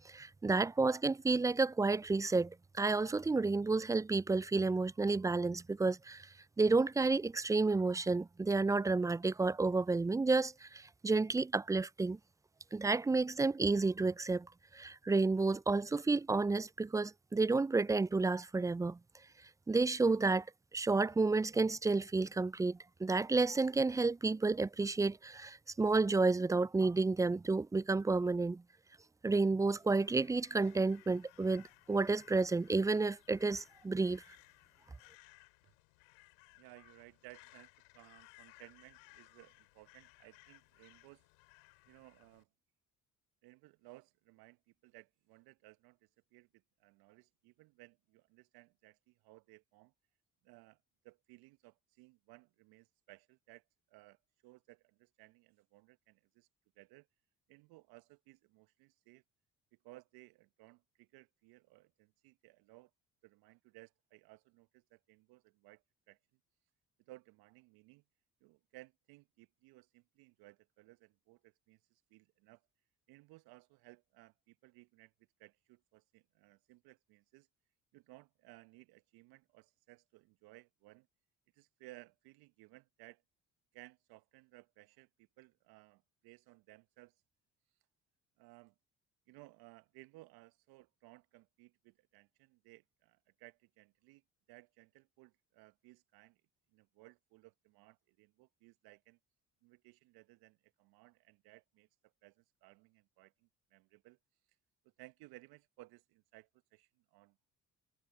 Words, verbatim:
That pause can feel like a quiet reset. I also think rainbows help people feel emotionally balanced because they don't carry extreme emotion. They are not dramatic or overwhelming, just gently uplifting. That makes them easy to accept. Rainbows also feel honest because they don't pretend to last forever. They show that short moments can still feel complete. That lesson can help people appreciate small joys without needing them to become permanent. Rainbows quietly teach contentment with what is present, even if it is brief. Yeah, you're right. That sense of con- contentment is uh, important. I think rainbows, you know, uh, rainbows allows remind people that wonder does not disappear with uh, knowledge, even when you understand exactly how they form. Uh, the feelings of seeing one remains special. That uh, shows that understanding and the wonder can exist together. Rainbow also feels emotionally safe because they uh, don't trigger fear or urgency. They allow the mind to rest. I also noticed that rainbows invite reflection without demanding meaning. You can think deeply or simply enjoy the colors, and both experiences feel enough. Rainbows also help uh, people reconnect with gratitude for sim- uh, simple experiences. You don't uh, need achievement or success to enjoy one. It is fair, freely given that can soften the pressure people uh, place on themselves. Um, you know, uh, rainbow also don't compete with attention. They uh, attract it gently. That gentle pull uh, feels kind. In a world full of demands, a rainbow feels like an invitation rather than a command, and that makes the presence calming and quieting memorable. So, thank you very much for this insightful session on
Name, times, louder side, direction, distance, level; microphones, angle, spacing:
voice 1, 0.1-6.3 6.6-12.2 12.7-14.5 14.7-19.0 19.7-20.5 20.7-28.6 29.2-34.2, right 3 dB, 10° right, 0.3 m, -31 dB
Crow, 29.8-42.4, left 31 dB, 75° left, 5.3 m, -62 dB
voice 2, 36.5-41.2 41.9-42.5 43.4-49.9 50.4-50.8 51.0-56.5 56.7-57.1 57.5-59.2 59.7-62.9 63.2-66.2 67.1-68.0 68.4-72.6 73.1-75.1 75.4-77.5 77.9-81.1 81.5-83.2 83.7-87.1 88.4-88.7 89.3-94.2 94.5-96.4 96.7-99.2 99.6-104.2 105.0-107.5, right 21 dB, 70° right, 1.5 m, -60 dB
hypercardioid pair, 50°, 39 cm